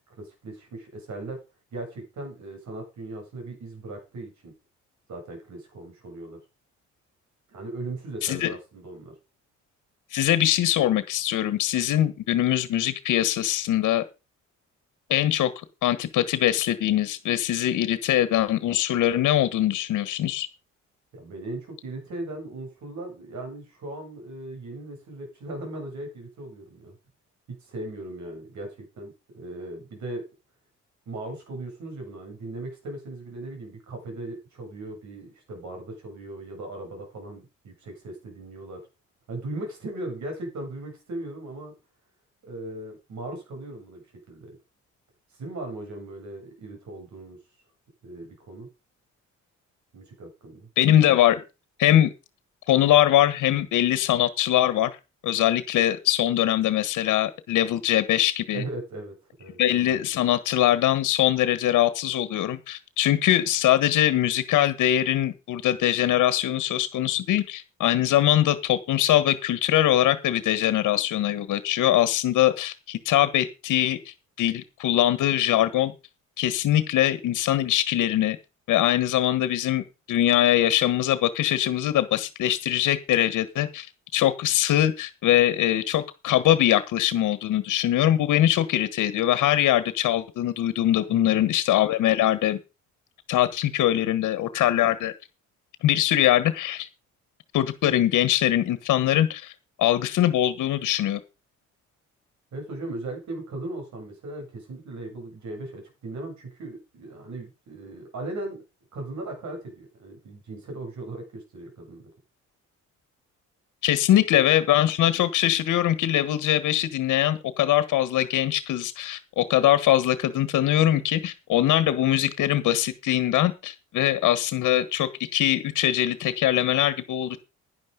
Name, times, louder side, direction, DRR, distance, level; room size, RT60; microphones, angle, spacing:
voice 1, 0.2-1.4 1.7-4.5 5.1-6.4 7.5-9.1 21.1-27.0 27.5-30.2 31.1-38.8 39.3-41.7 42.4-44.5 45.3-47.4 48.0-48.7 49.9-50.7 58.5-59.6 91.1-91.4 102.5-108.6 108.9-112.0, right 2 dB, 70° right, 4 dB, 7.7 m, -38 dB
voice 2, 8.2-8.5 10.1-14.0 15.1-15.5 15.8-20.5 50.8-51.4 51.8-52.1 52.7-54.9 55.2-58.6 59.6-75.9 76.4-78.4 78.7-83.9 84.1-92.6 93.3-95.1 95.8-96.9 97.5-99.5 99.8-101.2 113.8-127.4, left 12 dB, 80° left, 13 dB, 1.5 m, -22 dB
11.0 x 11.0 x 5.2 m, 0.29 s
cardioid pair, 90°, 30 cm